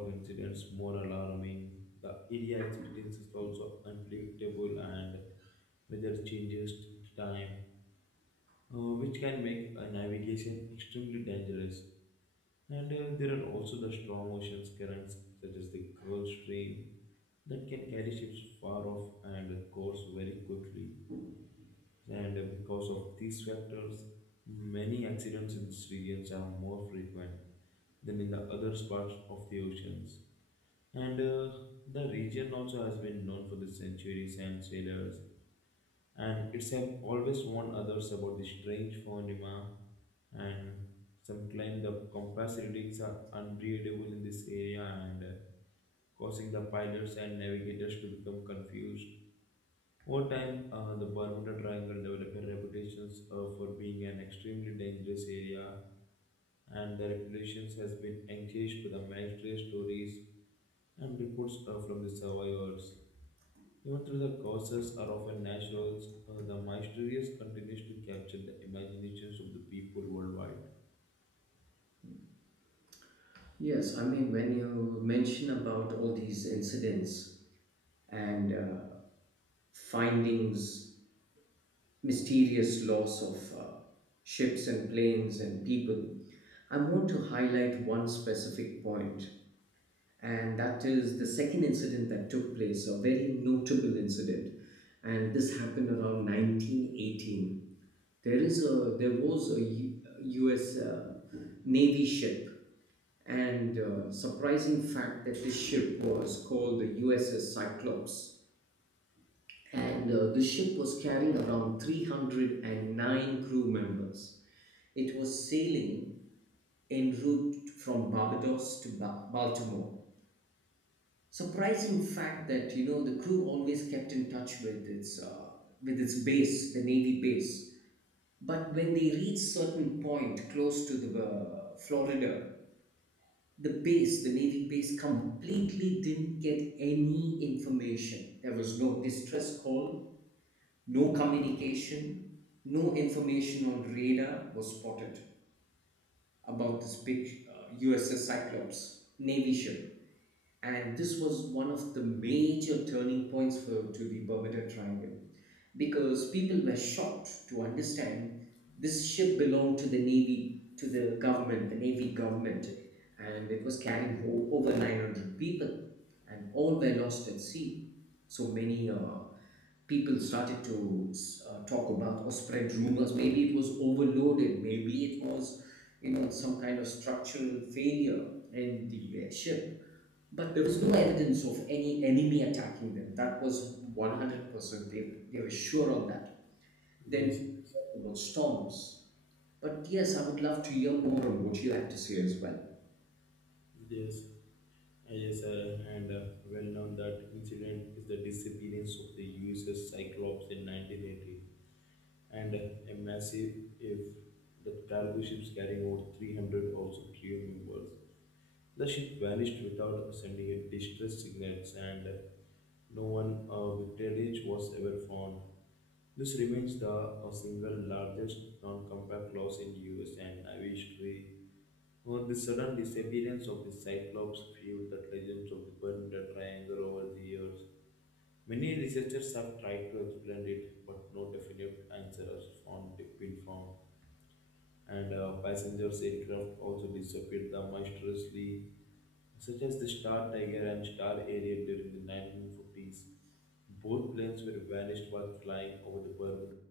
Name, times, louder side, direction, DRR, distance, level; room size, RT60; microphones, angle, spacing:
voice 1, 0.0-1.7 2.0-2.7 2.9-5.2 5.9-7.6 8.7-10.6 10.9-11.8 12.7-15.1 15.5-16.8 17.5-20.9 22.1-23.9 24.5-27.4 28.0-30.0 30.9-31.6 31.9-35.1 36.2-39.7 40.3-40.8 41.3-45.3 46.2-49.0 50.1-55.8 56.7-60.1 61.0-62.9 63.8-66.0 66.3-67.8 68.1-70.6 158.7-158.8 162.6-162.8 187.0-187.3 193.7-194.2 195.1-201.4 202.3-203.5 203.8-204.0 204.6-207.9 208.8-212.2 212.9-215.4 216.2-218.3 218.6-221.2 222.0-227.5 228.5-230.6 230.9-232.4 232.6-232.9 233.2-233.7 234.9-238.6 239.5-242.5 242.8-242.9 243.7-246.5, left 2 dB, 75° left, 5 dB, 0.5 m, -39 dB
voice 2, 73.6-77.3 78.1-78.9 79.7-80.8 82.0-83.7 84.3-86.1 86.5-89.3 90.2-94.5 95.0-97.5 98.2-102.4 103.3-108.3 109.7-114.3 115.0-116.1 116.9-117.5 117.8-119.9 121.3-125.5 125.8-127.6 128.4-132.5 133.6-140.0 140.9-142.2 142.6-145.2 146.4-148.9 149.2-149.8 150.6-155.2 155.7-158.3 158.8-160.5 160.8-162.7 163.2-165.8 166.3-167.8 168.3-169.3 169.9-179.7 180.3-186.2 187.1-187.3 187.7-188.9 189.6-192.6, right 1 dB, 50° right, 2 dB, 0.5 m, -33 dB
4.5 x 2.3 x 3.0 m, 0.78 s
head